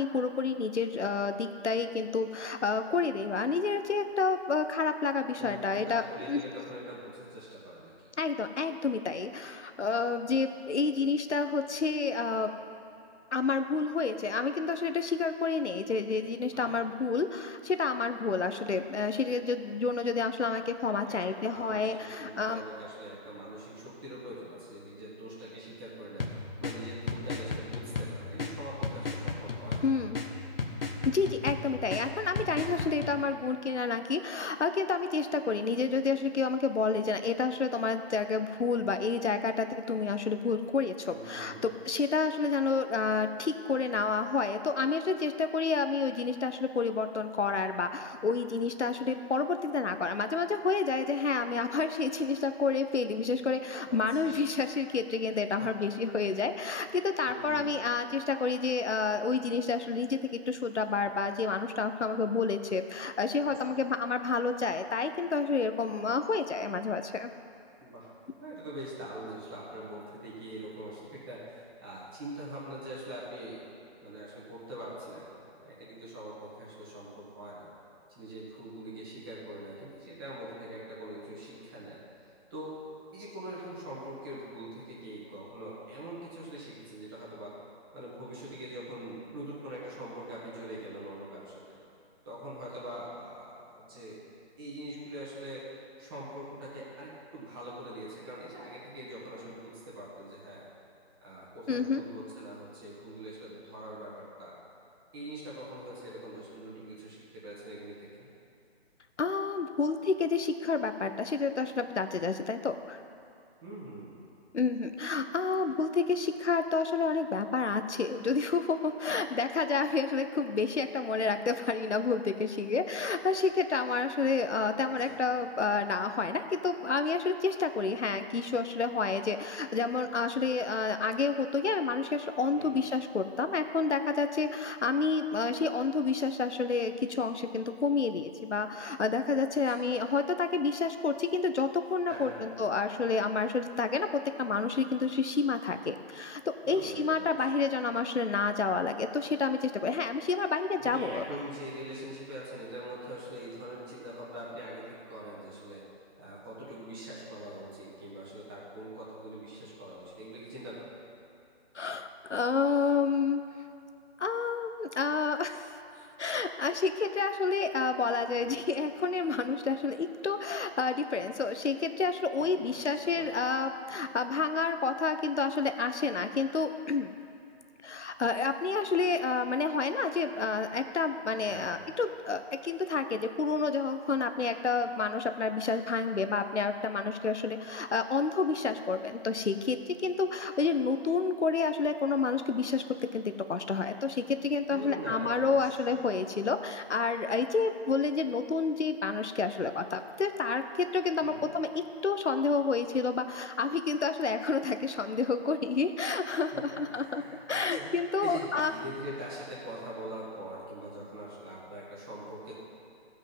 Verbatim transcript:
পুরোপুরি নিজের আ দিকটাই কিন্তু আ করে দেওয়া। নিজের যে একটা আ খারাপ লাগা এবং বিষয়টা এটা তাকে উহ নিজের কথা এটা বোঝার চেষ্টা করা নাকি? একদম, একদমই তাই। আ যে এই জিনিসটা হচ্ছে আ আমার ভুল হয়েছে। আমি কিন্তু আসলে এটা স্বীকার করে নেই যে, যে জিনিসটা আমার ভুল, সেটা আমার ভুল আসলে। আ সেটার জ জন্য যদি আসলে আমাকে ক্ষমা চাইতে হয়, বাংলাদেশে কিন্তু আম অনেক আসলে একটা মানসিক শক্তিরও প্রয়োজন আছে যে নিজের দোষটাকে স্বীকার করে নেওয়া বা নিজের ভুলটাকে আসলে বুঝতে পারা। এটা সবার পক্ষে আসলে সম্ভব হয় না। হুম। জি, জি, একদমই তাই। এখন আমি জানি না আসলে এটা আমার গুণ কিনা নাকি। আ কিন্তু আমি চেষ্টা করি। নিজে যদি আসলে কেউ আমাকে বলে যে, "না, এটা আসলে তোমার জায়গায় ভুল বা এই জায়গাটাতে তুমি আসলে ভুল করেছ।" তো সেটা আসলে যেন আ ঠিক করে নেওয়া হয়। তো আমি আসলে চেষ্টা করি আমি ওই জিনিসটা আসলে পরিবর্তন করার বা ওই জিনিসটা আসলে পরবর্তীতে না করার। মাঝে, মাঝে হয়ে যায় যে হ্যাঁ, আমি আবার সেই জিনিসটা করে ফেলি। বিশেষ করে মানুষ আচ্ছা। বিশ্বাসের ক্ষেত্রে কিন্তু এটা আমার বেশি হয়ে যায়। কিন্তু তারপর আমি হুম। আ চেষ্টা করি যে আ ওই জিনিসটা আসলে নিজে থেকে একটু শুধরাবার বা যে মানুষটা আসলে আমাকে বলেছে, আ সে হয়তো আমাকে ভা আমার ভালো চায়। তাই কিন্তু আসলে এরকম আ হয়ে যায় মাঝে, মাঝে। বাহ! না এটা তো বেশ দারুণ যে আসলে আপনার মধ্যে থেকে এরকম আসলে একটা আ চিন্তা ভাবনা যে আসলে আপনি মানে আসলে করতে পারছেন এখন। এটা কিন্তু সবার পক্ষে আসলে সম্ভব হয় না। যে নিজের ভুলগুলিকে স্বীকার করে নেয় এবং সেটার মধ্যে থেকে একটা কোনো কিছু শিক্ষা নেয়। তো এই যে কোনো এরকম সম্পর্কের ভুল থেকে কি কখনো এমন কিছু আসলে শিখেছেন যেটা হয়তোবা মানে ভবিষ্যতে গিয়ে যখন নতুন কোনো একটা সম্পর্কে আপনি জড়িয়ে গেলেন অন্য কারো সাথে, তখন হয়তোবা আ যে এই জিনিসগুলো আসলে সম্পর্কটাকে আরেকটু ভালো করে দিয়েছে। কারণ এই যে আগে থেকে যখন আসলে বুঝতে পারতেন যে হ্যাঁ, আ হু, কোথায় হু। ভুল হচ্ছে না হচ্ছে, ভুলগুলো আসলে ধরার ব্যাপারটা। এই জিনিসটা কখনো হয়েছে এরকম যে আসলে নতুন কিছু শিখতে পেরেছেন এগুলি থেকে? আ ভুল থেকে যে শিক্ষার ব্যাপারটা সেটা তো আসলে আপনি জানতে চাচ্ছেন, তাই তো? হুম, উহু। আ ভুল থেকে শিক্ষার তো আসলে অনেক ব্যাপার আছে। যদিও দেখা যায় আমি আসলে খুব বেশি একটা মনে রাখতে পারি না ভুল থেকে শিখে। আ সেক্ষেত্রে আমার আসলে আ তেমন আচ্ছা। একটা আ না হয় না। কিন্তু আমি আসলে চেষ্টা করি হ্যাঁ, কিছু আসলে হয় যে যেমন আসলে আ আগে হতো কি আমি মানুষকে আসলে অন্ধবিশ্বাস করতাম। এখন দেখা যাচ্ছে আমি আ সেই অন্ধবিশ্বাসটা আসলে কিছু অংশে কিন্তু কমিয়ে দিয়েছি বা আ দেখা যাচ্ছে আমি হয়তো তাকে বিশ্বাস করছি কিন্তু যতক্ষণ না হ্যাঁ, হ্যাঁ। পর্যন্ত আসলে আমার আসলে থাকে না প্রত্যেকটা মানুষেরই কিন্তু সে সীমা থাকে। তো এই হুম, এটা সীমাটার বাহিরে যেন আমার আসলে না যাওয়া লাগে। তো সেটা আমি চেষ্টা করি। হ্যাঁ, আমি সীমার বাহিরে আপনি যাবো। এখন যে রিলেশনশিপ এ আছেন এটার মধ্যে আসলে এই ধরনের চিন্তাভাবনা আপনি আগে থেকে করেন যে আসলে আ কতটুকু বিশ্বাস করা উচিত কিংবা আসলে তার কোন কথাগুলি বিশ্বাস করা উচিত এগুলো কি চিন্তা করেন? আম আম আ আ সেক্ষেত্রে আসলে আ বলা যায় যে এখনের মানুষটা আসলে একটু আ ডিফারেন্ট। সো সেক্ষেত্রে আসলে ওই আচ্ছা। বিশ্বাসের আ আ ভাঙার কথা কিন্তু আসলে আসে না। কিন্তু আ আপনি আসলে আ মানে হয় না যে আ একটা মানে হ্যাঁ, আ হ্যাঁ। একটু আ কিন্তু থাকে যে পুরনো যখন আপনি একটা মানুষ আপনার বিশ্বাস ভাঙবে বা আপনি আরেকটা মানুষকে আসলে আ অন্ধবিশ্বাস করবেন। তো সেক্ষেত্রে কিন্তু ওই যে নতুন করে আসলে কোনো মানুষকে বিশ্বাস করতে কিন্তু একটু কষ্ট হয়। তো সেক্ষেত্রে কিন্তু হুম, আসলে না এটা তো আমারও আসলে অবশ্যই। হয়েছিল। আর এই যে বললেন যে নতুন যে মানুষকে আসলে কথা, তো তার ক্ষেত্রেও কিন্তু আমার হুম। প্রথম এ একটু সন্দেহ হয়েছিল বা আমি কিন্তু আসলে এখনো তাকে সন্দেহ করি। আচ্ছা। কিন্তু এই যে আ ধীরে, ধীরে তার সাথে কথা বলার পর কিংবা যখন আসলে আপনার একটা সম্পর্কে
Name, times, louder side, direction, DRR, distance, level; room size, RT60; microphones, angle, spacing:
voice 1, 0.0-6.4 8.2-12.5 13.3-22.6 29.8-30.2 31.0-67.3 101.7-102.0 109.2-113.0 114.5-146.4 146.7-151.2 161.7-163.4 164.2-165.7 166.2-177.1 177.8-192.8 193.1-193.2 193.5-201.7 202.0-207.2 207.5-208.7, left 4 dB, 90° left, 9 dB, 0.8 m, -29 dB
voice 2, 5.4-8.1 16.5-16.7 20.4-20.5 21.0-21.2 21.5-29.9 41.1-41.7 53.9-54.4 56.1-56.4 57.3-57.8 63.4-63.7 67.8-68.1 68.4-73.6 74.0-77.7 78.1-82.0 82.5-82.8 83.1-87.5 87.9-91.8 92.2-94.2 94.6-95.6 96.0-100.7 101.2-104.5 105.1-108.3 113.6-114.1 124.9-125.2 132.5-132.8 139.8-140.0 142.1-142.4 146.6-147.4 150.8-155.8 156.2-161.0 168.4-168.5 172.4-173.3 181.5-181.9 194.7-196.0 201.2-201.5 206.3-206.6 206.9-207.9 208.2-212.5, right 1 dB, 20° right, -7 dB, 1.9 m, -43 dB
sound 1, 26.2-33.2, left 3 dB, 55° left, 1.1 m, -35 dB
15.0 x 5.3 x 5.4 m, 2.5 s
figure-of-eight pair, 155°, 33 cm